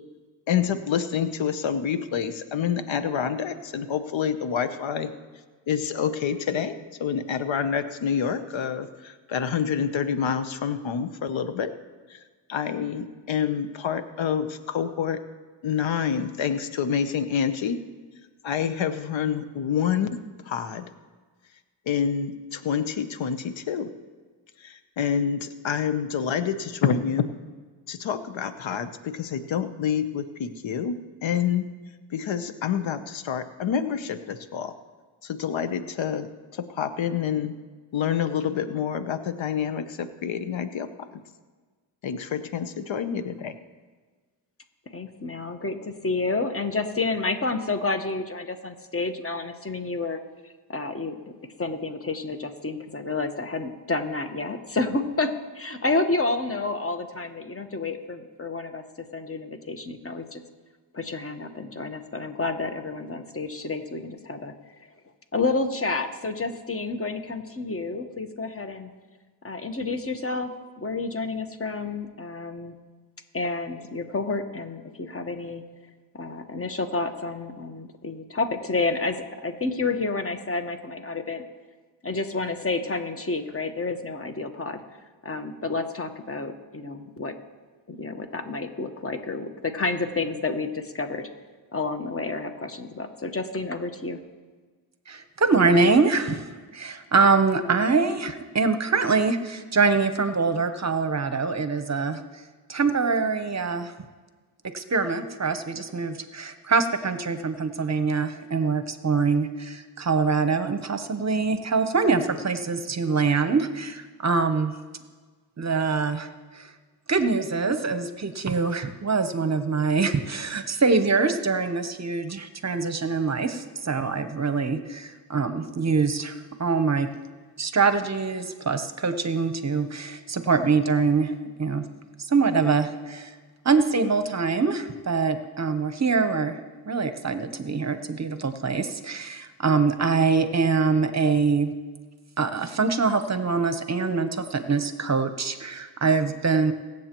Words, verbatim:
ends up listening to us on replays. I'm in the Adirondacks, and hopefully the Wi-Fi is okay today. So in the Adirondacks, New York, uh, about one hundred thirty miles from home for a little bit. I am part of cohort nine, thanks to Amazing Angie. I have run one pod in twenty twenty-two, and I am delighted to join you to talk about pods because I don't lead with P Q and because I'm about to start a membership this fall. So delighted to, to pop in and learn a little bit more about the dynamics of creating ideal pods. Thanks for a chance to join you today. Thanks, Mel. Great to see you. And Justine and Michael, I'm so glad you joined us on stage. Mel, I'm assuming you were uh, you extended the invitation to Justine because I realized I hadn't done that yet. So I hope you all know all the time that you don't have to wait for, for one of us to send you an invitation. You can always just put your hand up and join us. But I'm glad that everyone's on stage today so we can just have a, a little chat. So Justine, going to come to you. Please go ahead and uh, introduce yourself. Where are you joining us from? Um, and your cohort, and if you have any uh, initial thoughts on, on the topic today. And as I think you were here when I said, Michael might not have been, I just want to say tongue in cheek, right? There is no ideal pod, um, but let's talk about, you know, what, you know, what that might look like, or the kinds of things that we've discovered along the way or have questions about. So Justine, over to you. Good morning. Um, I am currently joining you from Boulder, Colorado. It is a temporary uh, experiment for us. We just moved across the country from Pennsylvania, and we're exploring Colorado and possibly California for places to land. Um, the good news is, is P Q was one of my saviors during this huge transition in life. So I've really um, used all my strategies plus coaching to support me during, you know, somewhat of a unstable time, but um, we're here. We're really excited to be here. It's a beautiful place. Um, I am a, a functional health and wellness and mental fitness coach. I've been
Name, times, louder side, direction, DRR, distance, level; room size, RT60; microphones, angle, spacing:
voice 1, 0.5-5.1 5.7-11.7 12.1-12.2 12.5-15.2 15.6-17.8 18.4-20.9 21.9-23.9 24.6-27.3 27.9-31.6 32.1-34.7 35.2-36.3 36.5-37.5 37.9-40.9 42.0-43.5, left 7 dB, 75° left, 10 dB, 0.9 m, -27 dB
voice 2, 44.9-50.2 50.7-51.2 51.6-58.8 59.1-60.4 60.9-64.5 65.3-68.9 69.4-72.7 73.3-75.6 76.1-81.5 82.0-84.8 85.2-87.3 87.9-91.3 91.7-94.2, left 3 dB, 30° left, 7 dB, 1.2 m, -30 dB
voice 3, 95.1-102.2 102.7-103.9 104.7-114.8 115.6-116.7 117.1-127.1 127.6-131.3 131.6-131.8 132.2-133.3 133.6-136.6 136.8-141.7 142.4-146.7, right 4 dB, 35° right, 9 dB, 0.8 m, -24 dB
23.0 x 7.8 x 3.0 m, 1.4 s
cardioid pair, 80°, 47 cm